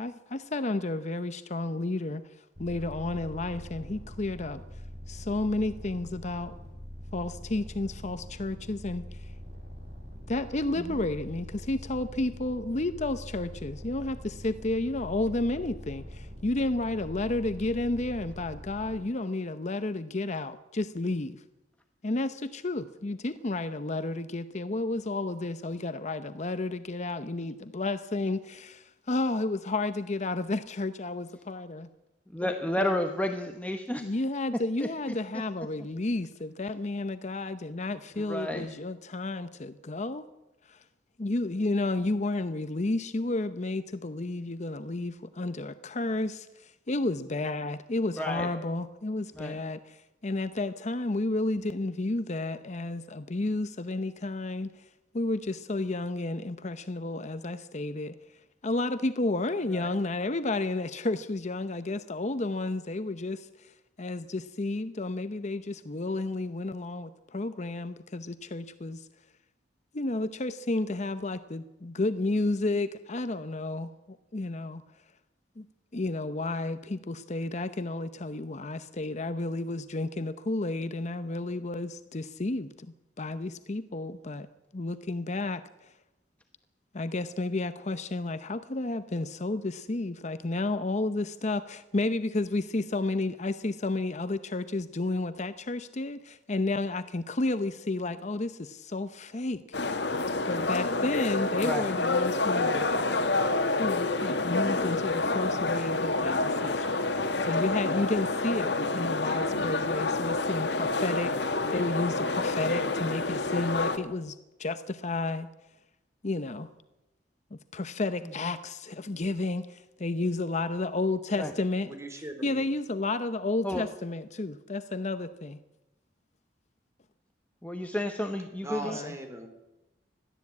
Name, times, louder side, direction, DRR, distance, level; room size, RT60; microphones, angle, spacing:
voice 1, 0.0-2.2 2.6-4.6 5.1-6.5 7.1-9.3 10.3-21.4 22.0-31.9 34.0-40.2 40.7-40.8 41.2-54.8 55.1-58.1 58.6-69.1 69.9-74.8 75.6-75.7 75.9-84.5 84.7-85.9 86.9-100.1 100.5-102.8 103.6-107.0 107.4-115.5 116.2-116.7 117.7-121.9 122.4-125.6 128.8-129.1, left 2 dB, 40° left, 11 dB, 0.8 m, -31 dB
sound 1, 2.5-19.0, equal, 40° right, 6.9 m, -44 dB
voice 2, 32.3-34.1 34.8-35.4 38.2-38.7 48.2-48.5 49.4-49.6 59.7-59.9 101.6-101.9 118.2-118.3 121.3-121.5 123.6-123.9 127.6-129.0, left 1 dB, 10° left, 5 dB, 1.1 m, -32 dB
sound 2, 99.7-114.0, left 2 dB, 70° left, 2.0 m, -28 dB
voice 3, 121.9-122.7 128.6-129.5, right 1 dB, 15° right, 6 dB, 3.4 m, -39 dB
21.0 x 14.5 x 8.5 m, 0.97 s
head